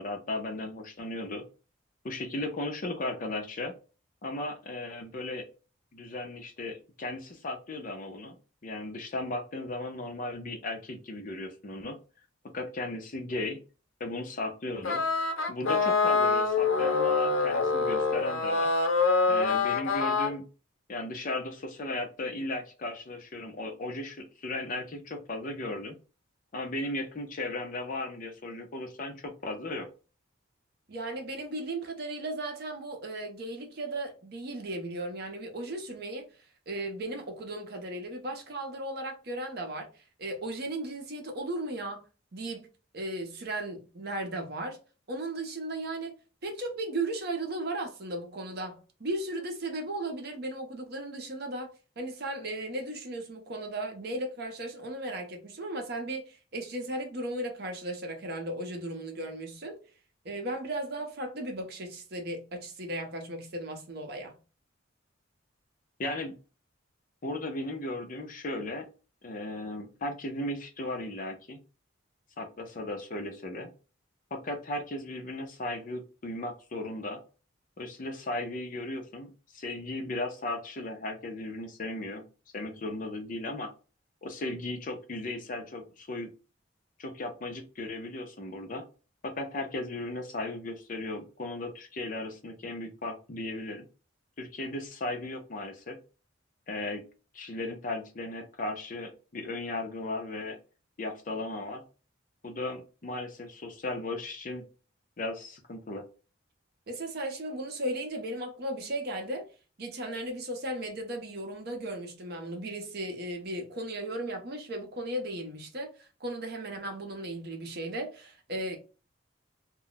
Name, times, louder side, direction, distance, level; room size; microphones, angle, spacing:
voice 1, 0.0-1.4 2.0-3.7 4.2-5.5 5.9-8.3 8.6-12.0 12.5-13.6 14.0-15.0 15.5-18.7 19.3-20.4 20.9-26.0 26.5-29.9 66.0-66.4 67.2-68.9 69.2-71.6 72.4-73.7 74.3-77.2 77.8-82.2 82.5-83.7 84.2-86.3 87.0-88.8 89.2-93.9 94.4-96.0 96.7-97.0 97.3-100.6 101.0-101.8 102.4-104.6 105.2-106.1, left 2 dB, 40° left, 0.5 m, -36 dB
sound 1, 14.8-20.3, left 4 dB, 85° left, 0.6 m, -25 dB
voice 2, 30.9-36.3 36.7-42.0 42.3-42.7 42.9-44.8 45.1-59.8 60.2-64.4 106.9-109.5 109.8-118.8, right 1 dB, 50° right, 0.7 m, -36 dB
2.3 x 2.1 x 3.9 m
head